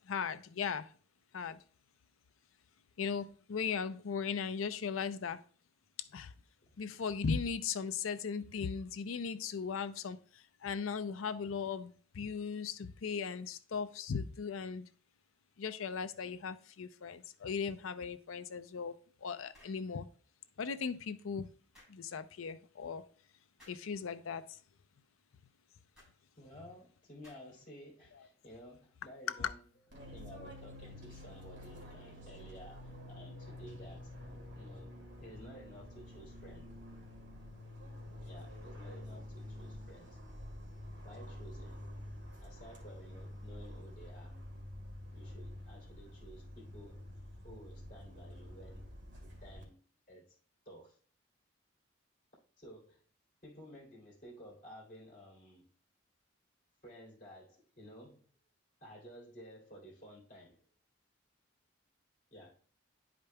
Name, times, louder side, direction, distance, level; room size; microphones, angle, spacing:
voice 1, 0.0-0.9 1.3-1.6 3.0-5.4 6.1-6.3 6.8-14.9 15.6-19.0 19.2-20.1 20.6-21.5 21.9-23.1 23.7-24.6 29.3-29.5, left 6 dB, 85° left, 0.5 m, -38 dB
sound 1, 19.5-19.8 21.7-22.0 23.6-23.9 25.9-26.2 27.2-27.6, left 1 dB, 5° right, 3.7 m, -61 dB
voice 2, 26.4-29.6 30.0-34.1 34.5-36.8 38.2-40.2 41.0-41.8 42.4-44.4 45.1-47.0 47.4-48.9 49.2-49.8 50.1-50.3 50.6-51.0 52.6-53.0 53.4-55.7 56.8-58.3 58.8-60.7 62.3-62.6, equal, 40° left, 2.7 m, -54 dB
Fixed-wing aircraft airplane, 29.9-49.6, left 1 dB, 60° right, 2.1 m, -48 dB
10.5 x 5.1 x 2.2 m
head